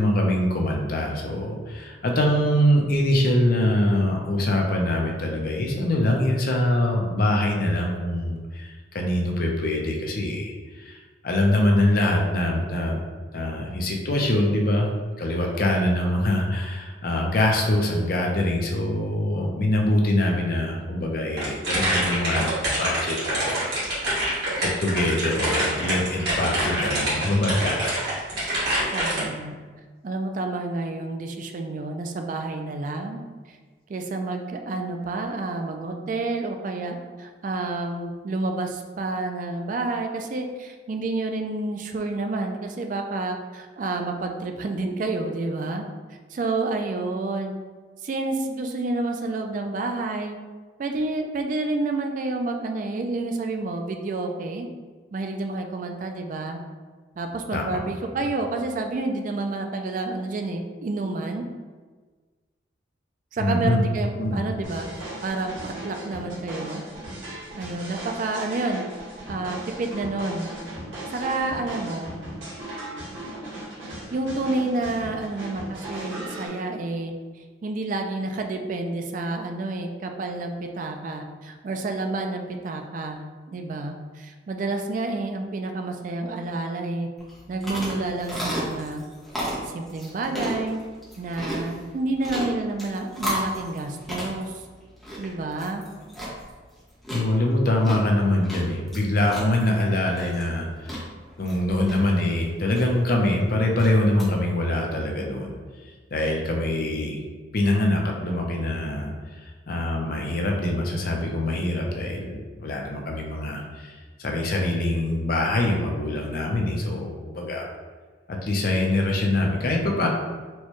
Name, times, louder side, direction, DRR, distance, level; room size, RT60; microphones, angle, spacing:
voice 1, 0.0-11.0 11.2-13.0 13.3-14.9 15.2-24.2 24.6-28.0 57.5-57.6 63.4-63.8 64.2-64.4 97.1-101.0 101.4-105.6 106.1-107.2 107.5-109.1 109.7-117.6 118.3-120.1, left 1 dB, 50° left, 0 dB, 0.5 m, -24 dB
sound 1, 21.4-29.2, right 1 dB, 60° right, 1.5 m, -25 dB
voice 2, 28.9-29.6 30.0-33.2 33.9-45.9 46.3-47.5 48.0-50.4 50.8-54.7 55.1-56.6 57.2-61.4 63.3-64.9 65.2-66.8 67.6-68.9 69.3-70.5 71.1-72.1 74.1-77.1 77.6-87.1 87.5-89.0 89.7-90.8 91.2-94.5 95.2-95.9, right 2 dB, 45° right, 4 dB, 0.3 m, -29 dB
junk break, 64.6-76.5, right 1 dB, 85° right, 1.4 m, -37 dB
sound 2, 87.2-104.3, equal, ahead, 0.8 m, -35 dB
4.4 x 2.2 x 2.9 m, 1.4 s
head